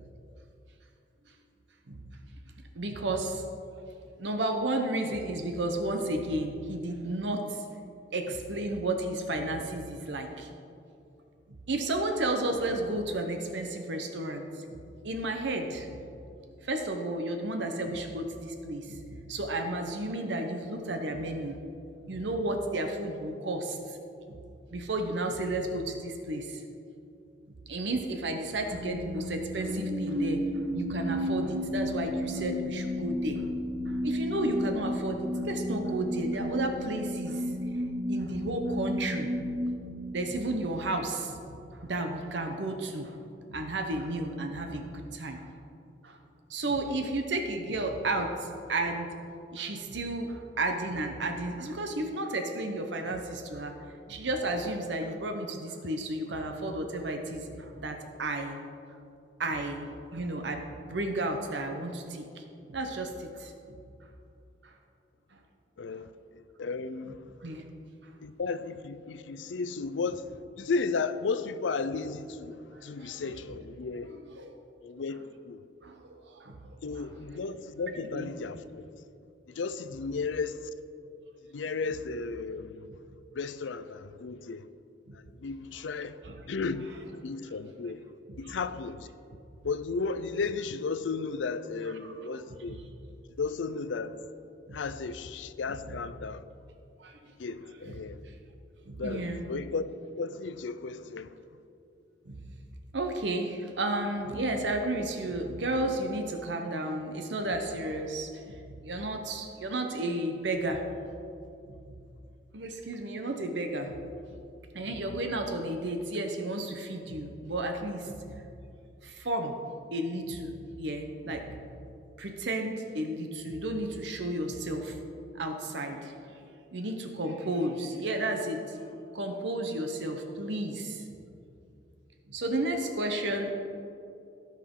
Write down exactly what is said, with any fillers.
Because number one reason is because once again he did not explain what his finances is like. If someone tells us let's go to an expensive restaurant, in my head, first of all, you're the one that said we should go to this place, so I'm assuming that you've looked at their menu, you know what their food will cost before you now say let's go to this place. It means if I decide to get the most expensive thing there, you can afford it. That's why you said we should go there. If you know you cannot afford it, let's not go there. There are other places in the whole country. There's even your house that we can go to and have a meal and have a good time. So if you take a girl out and she's still adding and adding, it's because you've not explained your finances to her. She just assumes that you brought me to this place so you can afford whatever it is that I, I, you know, I bring out that I want to take. That's just it. Uh, um, yeah. That's if you if you say so. But the thing is that most people are lazy to do research on where where to go. So it's not it's not totally their fault. They just see the nearest nearest uh, restaurant and go there and maybe try eat from there. It happens. But the one the lady should also know that um what's the name? Should also know that herself she has calmed down. Get uh, that. Yeah. But you con- continue with your question. Okay. Um. Yes, I agree with you. Girls, you need to calm down. It's not that serious. You're not. You're not a beggar. Excuse me. You're not a beggar. And you're going out on a date. Yes, he wants to feed you, but at least form a little. Yeah, like pretend a little. You don't need to show yourself outside. You need to compose. Yeah, that's it. Compose yourself, please. So the next question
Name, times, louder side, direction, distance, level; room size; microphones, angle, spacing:
voice 1, 2.7-3.4 4.2-7.5 8.1-10.5 11.5-14.8 15.0-16.0 16.6-21.6 22.1-23.8 24.3-24.4 24.7-26.6 27.5-33.4 33.9-37.5 38.1-39.3 40.1-43.2 43.5-45.5 46.0-46.2 46.5-49.1 49.5-53.8 54.1-58.6 59.4-63.8 64.6-64.7 67.4-67.6 72.8-73.2 74.1-74.6 75.8-76.7 77.9-78.3 85.1-85.2 86.2-86.4 88.4-88.5 94.7-94.8 95.8-96.0 97.0-97.3 97.9-98.0 98.9-99.5 102.3-102.4 102.9-110.8 111.7-111.8 112.5-114.0 114.7-118.4 119.0-119.5 119.9-121.6 122.2-125.0 125.3-126.4 126.7-131.2 132.3-133.5, right 1 dB, 75° right, 0.8 m, -33 dB
sound 1, 28.7-40.9, equal, 90° right, 2.4 m, -33 dB
voice 2, 65.8-67.2 68.2-70.3 70.6-74.1 74.8-75.2 75.5-75.6 76.8-78.8 79.5-80.6 81.5-82.9 83.3-84.7 85.1-86.2 86.5-88.1 88.4-89.1 89.6-92.8 93.4-94.1 94.7-96.4 97.4-98.2 98.9-101.4, left 4 dB, 85° left, 0.5 m, -34 dB
17.5 x 5.9 x 3.8 m
head